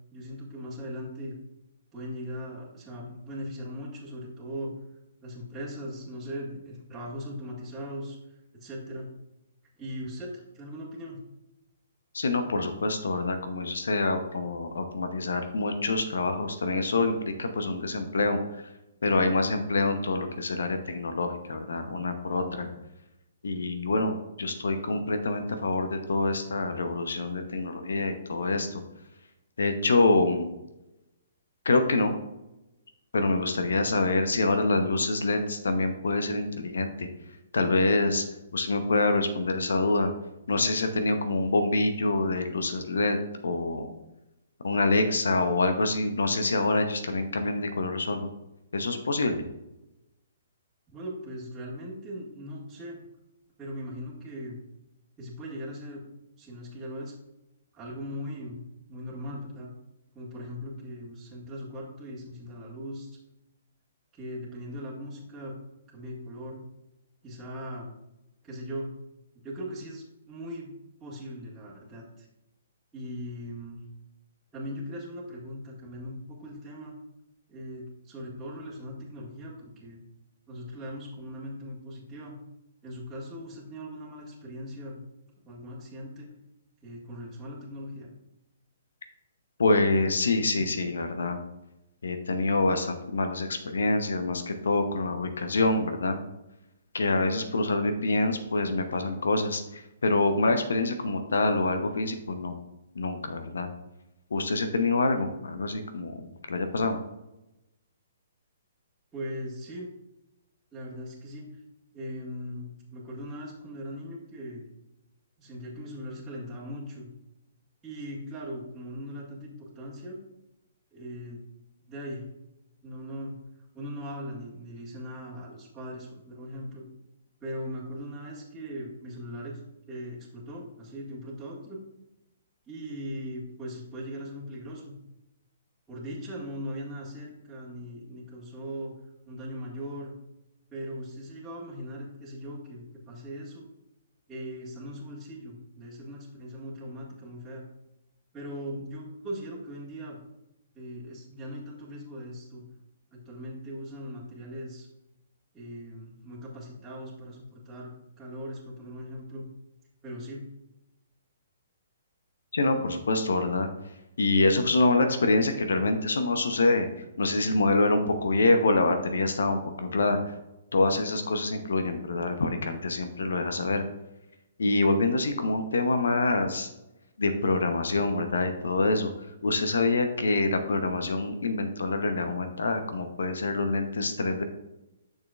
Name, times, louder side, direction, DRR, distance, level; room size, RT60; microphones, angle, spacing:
voice 1, 0.1-1.3 1.9-4.7 5.2-8.2 8.5-9.1 9.8-11.2 50.9-53.0 53.6-54.6 55.2-56.0 56.4-57.1 57.7-58.6 58.9-59.7 60.1-63.1 64.1-65.6 65.9-66.6 67.2-67.9 68.4-68.9 69.3-70.7 71.0-72.3 72.9-73.8 74.5-77.0 77.5-80.0 80.5-82.4 82.8-85.0 85.4-86.3 86.8-88.1 109.1-109.9 110.7-111.5 111.9-114.7 115.4-117.1 117.8-120.2 120.9-121.4 121.9-122.3 122.8-123.4 123.7-126.9 127.4-129.6 129.9-131.8 132.7-134.9 135.9-138.9 139.3-140.1 140.7-143.7 144.3-147.6 148.3-150.2 150.8-152.6 153.1-154.9 155.5-159.5 160.0-160.5, equal, 10° right, -9 dB, 2.0 m, -39 dB
voice 2, 12.1-18.4 19.0-22.7 23.4-28.8 29.6-30.5 31.6-32.2 33.1-37.1 37.5-38.2 38.5-40.1 40.5-43.2 43.4-43.9 44.6-48.3 48.7-49.4 89.6-91.4 92.0-96.2 96.9-102.5 102.9-103.7 104.3-107.0 162.5-163.7 164.2-166.9 167.2-170.2 170.7-173.8 174.6-176.7 177.2-179.1 179.4-184.4, left 2 dB, 65° left, 7 dB, 0.9 m, -26 dB
10.5 x 6.6 x 2.5 m, 0.92 s
figure-of-eight pair, 125°, 0 cm